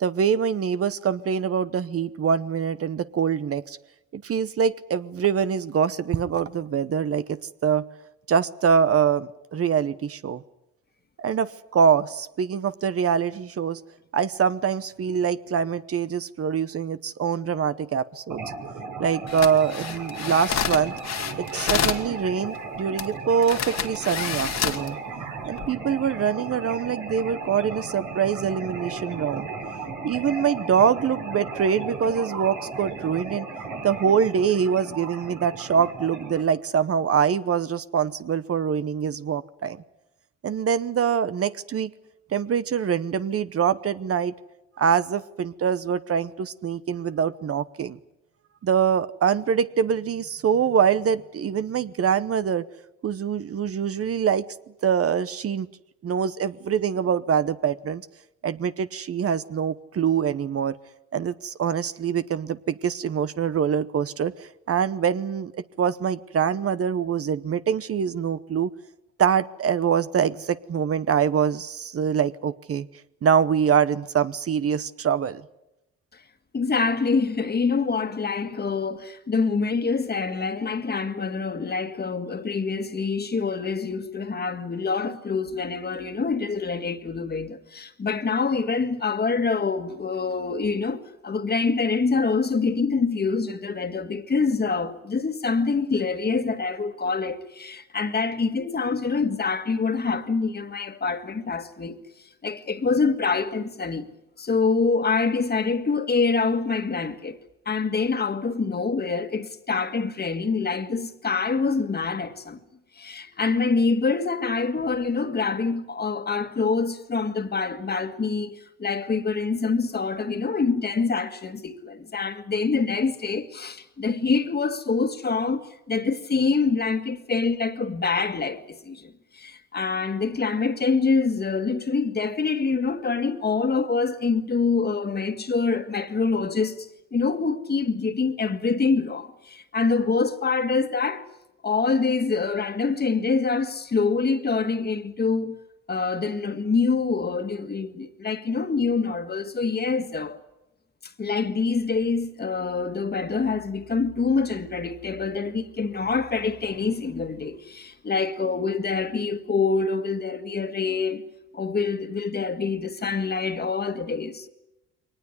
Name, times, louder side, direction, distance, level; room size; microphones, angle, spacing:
voice 1, 0.0-3.8 4.1-7.9 8.3-10.4 11.2-13.8 14.1-18.4 19.0-20.9 21.4-25.0 25.4-29.5 30.0-33.5 33.8-39.8 40.4-41.9 42.3-44.3 44.8-48.0 48.6-52.7 53.0-54.5 54.8-55.7 56.0-58.0 58.4-60.8 61.1-68.7 69.2-72.9 73.2-75.4, right 7 dB, 50° right, 0.9 m, -24 dB
sound 1, 18.3-36.4, right 4 dB, 75° right, 5.3 m, -35 dB
sound 2, 19.3-22.1 23.0-23.1 23.4-24.9 25.4-25.7, left 9 dB, 60° left, 1.8 m, -28 dB
voice 2, 76.5-102.0 102.4-104.1 104.4-107.4 107.7-112.6 113.0-141.3 141.6-145.6 145.9-150.4 151.0-161.2 161.5-164.5, left 4 dB, 35° left, 1.8 m, -25 dB
22.5 x 19.5 x 9.7 m
cardioid pair, 90°, 30 cm